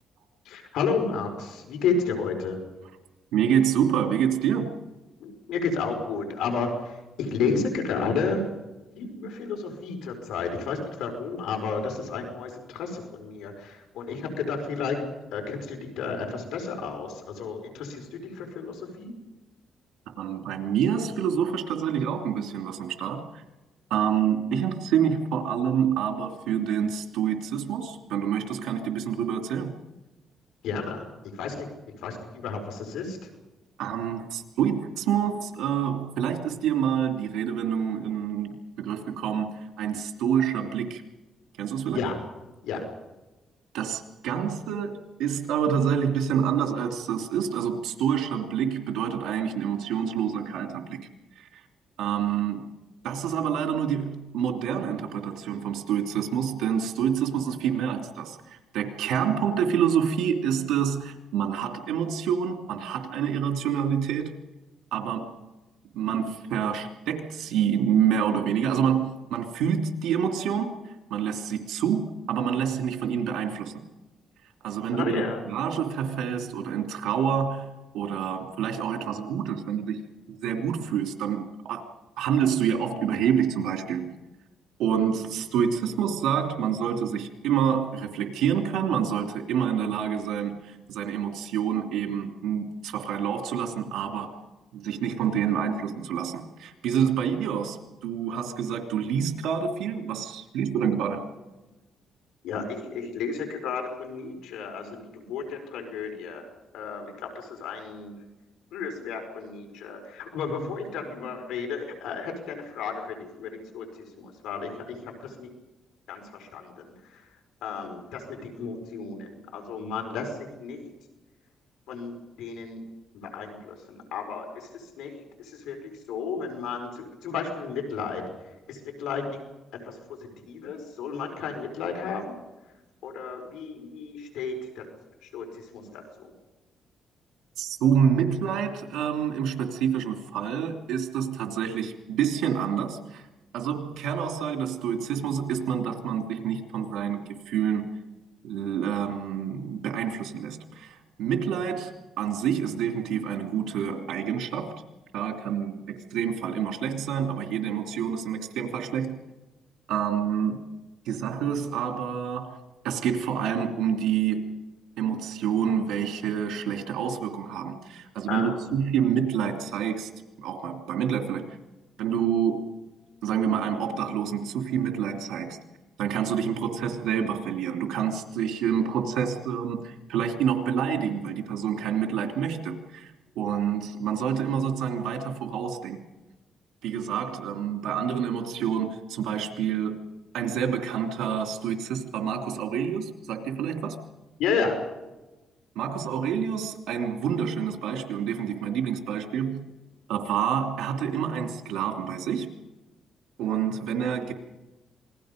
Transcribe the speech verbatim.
Hallo Max, wie geht's dir heute? Mir geht's super. Wie geht's dir? Mir geht's auch gut, aber ich lese gerade viel über Philosophie zurzeit. Ich weiß nicht warum, aber das ist ein neues Interesse von mir. Und ich habe gedacht, vielleicht äh, kennst du dich da etwas besser aus. Also interessierst du dich für Philosophie? Ähm, bei mir ist philosophisch tatsächlich auch ein bisschen was am Start. Ähm, ich interessiere mich vor allem aber für den Stoizismus. Wenn du möchtest, kann ich dir ein bisschen drüber erzählen. Gerne. Ich weiß nicht, ich weiß nicht überhaupt, was es ist. Ähm, Stoizismus, äh, vielleicht ist dir mal die Redewendung in Begriff gekommen, ein stoischer Blick. Kennst du es vielleicht? Ja, ja. Das Ganze ist aber tatsächlich ein bisschen anders, als das ist. Also stoischer Blick bedeutet eigentlich ein emotionsloser, kalter Blick. Ähm, das ist aber leider nur die moderne Interpretation vom Stoizismus, denn Stoizismus ist viel mehr als das. Der Kernpunkt der Philosophie ist es, man hat Emotionen, man hat eine Irrationalität, aber man versteckt sie mehr oder weniger. Also man, man fühlt die Emotionen, man lässt sie zu, aber man lässt sie nicht von ihnen beeinflussen. Also wenn du Ah in ja. Rage verfällst oder in Trauer oder vielleicht auch etwas Gutes, wenn du dich sehr gut fühlst, dann handelst du ja oft überheblich zum Beispiel. Und Stoizismus sagt, man sollte sich immer reflektieren können, man sollte immer in der Lage sein, seine Emotionen eben hm, zwar freien Lauf zu lassen, aber sich nicht von denen beeinflussen zu lassen. Wie sieht es bei dir aus? Du hast gesagt, du liest gerade viel. Was liest du denn gerade? Ja, ich, ich lese gerade von Nietzsche, also die Geburt der Tragödie. Ähm, ich glaube, das ist ein frühes Werk von Nietzsche. Aber bevor ich darüber rede, äh, hätte ich eine Frage für dich über den Stoizismus, weil ich, ich habe das nicht ganz verstanden. Ähm, das mit den Emotionen. Also man lässt sich nicht von denen beeinflussen. Aber ist es nicht, ist es wirklich so, wenn man zu, zum Beispiel Mitleid, ist Mitleid nicht etwas Positives? Soll man kein Mitleid haben? Oder wie, wie steht der Stoizismus dazu? Zu Mitleid ähm, im spezifischen Fall ist es tatsächlich ein bisschen anders. Also Kernaussage des Stoizismus ist man, dass man sich nicht von seinen Gefühlen ähm, beeinflussen lässt. Mitleid an sich ist definitiv eine gute Eigenschaft. Klar, kann im Extremfall immer schlecht sein, aber jede Emotion ist im Extremfall schlecht. Ähm, die Sache ist aber, es geht vor allem um die Emotionen, welche schlechte Auswirkungen haben. Also wenn du zu Ah, viel Mitleid zeigst, auch mal bei Mitleid vielleicht, wenn du, sagen wir mal, einem Obdachlosen zu viel Mitleid zeigst, dann kannst du dich im Prozess selber verlieren. Du kannst dich im Prozess ähm, vielleicht ihn auch beleidigen, weil die Person kein Mitleid möchte. Und man sollte immer sozusagen weiter vorausdenken. Wie gesagt, ähm, bei anderen Emotionen, zum Beispiel ein sehr bekannter Stoizist war Marcus Aurelius. Sagt ihr vielleicht was? ja, ja. Marcus Aurelius, ein wunderschönes Beispiel und definitiv mein Lieblingsbeispiel, äh, war, er hatte immer einen Sklaven bei sich. Und wenn er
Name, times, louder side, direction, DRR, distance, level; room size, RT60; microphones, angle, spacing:
voice 1, 0.4-2.6 5.2-8.5 9.0-15.0 15.3-19.1 30.6-31.1 31.3-31.7 32.0-33.2 41.9-42.2 42.6-42.8 74.9-75.4 102.4-106.5 106.7-108.1 108.7-115.5 116.1-117.2 117.6-120.9 121.9-122.8 123.1-128.2 128.7-129.4 129.8-130.0 130.4-132.4 133.0-134.9 135.2-136.3 168.3-168.6 194.4-194.8, left 5 dB, 85° left, 4 dB, 5.1 m, -32 dB
voice 2, 3.3-4.7 20.2-23.4 23.9-29.7 33.8-41.0 41.6-42.0 43.7-51.0 51.4-51.6 52.0-64.3 64.9-65.4 65.9-73.8 74.6-80.0 80.3-81.9 82.2-84.1 84.8-94.3 94.7-101.2 137.6-143.2 143.5-147.8 148.4-154.7 155.1-159.2 159.9-160.6 161.1-164.6 165.0-171.5 172.0-172.8 173.2-175.6 176.0-186.0 186.8-190.0 190.3-194.0 195.7-199.7 200.1-202.5 203.4-204.3, right 8 dB, 85° right, 4 dB, 3.0 m, -27 dB
27.5 x 21.0 x 5.3 m, 1.1 s
cardioid pair, 90°, 0 cm